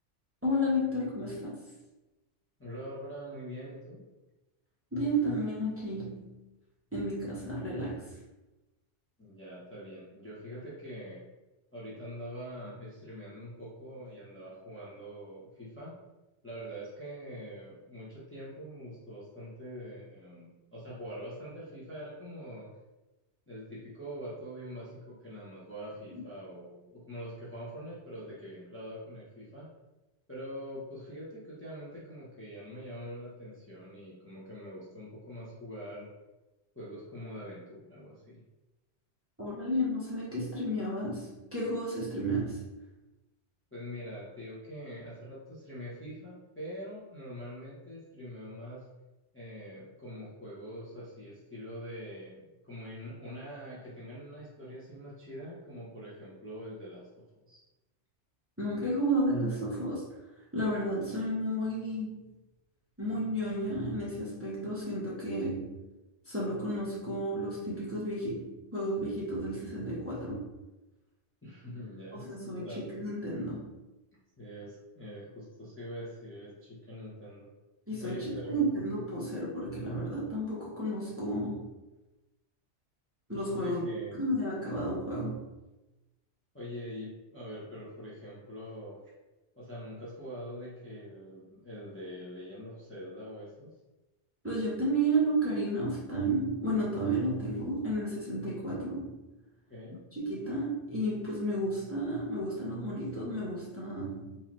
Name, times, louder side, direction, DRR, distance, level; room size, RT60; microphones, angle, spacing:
voice 1, 0.4-1.6 4.9-6.4 6.9-8.1 39.4-42.6 58.6-60.1 60.5-62.3 63.0-65.8 66.2-70.5 72.1-73.7 77.9-81.8 83.3-83.9 84.2-85.4 94.4-99.2 100.1-104.4, right 1 dB, 15° right, -7 dB, 0.9 m, -32 dB
voice 2, 2.6-4.0 9.2-11.2 11.7-16.0 16.4-22.7 23.5-29.7 30.3-36.1 36.7-38.4 43.7-48.9 49.3-57.1 57.3-57.6 71.4-72.2 72.6-72.9 74.4-77.5 78.0-78.8 83.5-84.3 86.5-89.1 89.6-93.7 99.7-100.0, equal, 10° left, -8 dB, 0.8 m, -44 dB
3.8 x 2.8 x 3.1 m, 1.1 s
omnidirectional pair, 1.2 m